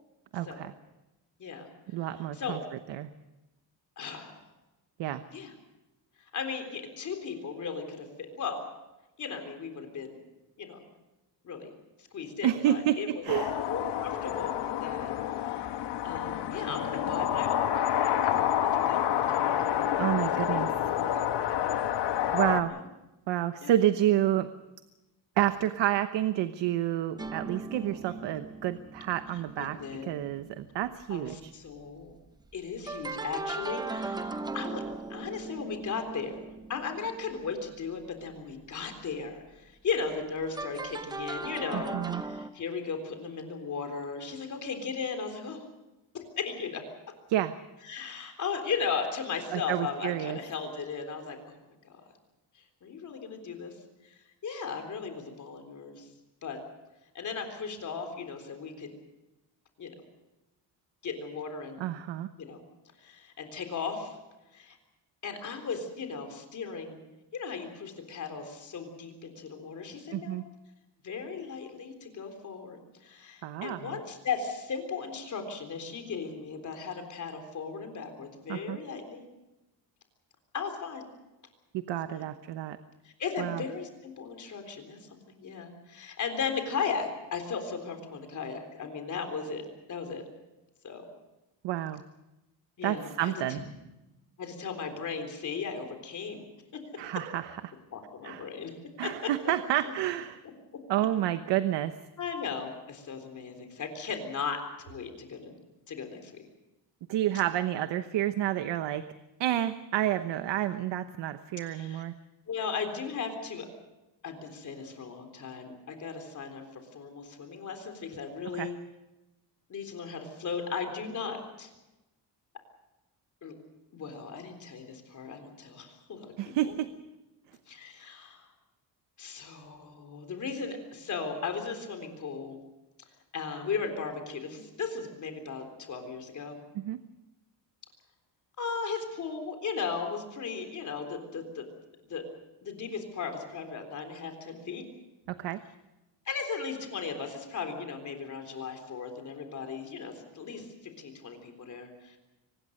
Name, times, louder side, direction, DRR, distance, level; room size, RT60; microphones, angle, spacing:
voice 1, 0.3-0.7 1.9-2.6 2.9-3.1 5.0-5.2 12.4-13.6 20.0-20.7 22.3-22.7 23.3-24.5 25.4-31.5 41.7-42.2 47.3-47.5 49.5-50.4 61.8-62.3 70.1-70.4 73.4-74.0 78.5-78.8 81.7-82.8 83.4-83.6 91.6-92.0 92.8-93.6 97.0-97.7 98.2-98.5 99.0-100.4 100.9-102.0 107.1-109.1 109.4-112.1 118.6-118.7 126.4-126.9 136.7-137.0 145.3-145.6, right 12 dB, 80° right, 10 dB, 1.1 m, -29 dB
voice 2, 4.0-4.4 5.3-5.5 6.3-8.6 9.2-10.2 10.6-10.8 11.4-11.7 12.0-13.2 13.5-15.7 16.0-19.7 20.2-20.6 20.9-21.8 22.6-22.8 23.6-23.7 28.0-28.2 29.6-30.1 31.1-32.1 32.5-34.8 35.1-36.4 36.7-45.6 46.4-46.8 47.9-51.6 52.8-53.7 54.0-56.1 56.4-56.6 57.1-58.9 59.8-59.9 61.0-61.8 62.4-62.6 63.0-64.2 64.5-64.8 65.2-67.0 67.3-70.4 71.0-79.2 80.5-81.0 82.1-82.2 83.0-90.3 90.8-91.0 92.8-93.6 94.4-96.5 96.7-97.0 97.9-98.7 99.0-99.5 99.8-99.9 102.2-104.6 104.9-105.5 105.9-106.4 111.6-112.0 112.5-113.7 114.2-118.8 119.7-121.7 123.4-123.5 123.9-126.7 127.7-128.5 129.2-132.6 133.3-136.6 138.6-141.7 142.1-142.2 142.6-144.9 146.3-152.2, left 5 dB, 45° left, 5 dB, 3.8 m, -37 dB
sound 1, 13.3-22.6, left 11 dB, 75° left, 1.3 m, -28 dB
sound 2, 27.2-31.5 31.7-38.1 40.4-42.5, right 3 dB, 10° right, 0.6 m, -39 dB
24.5 x 19.5 x 6.5 m, 0.98 s
cardioid pair, 165°, 42 cm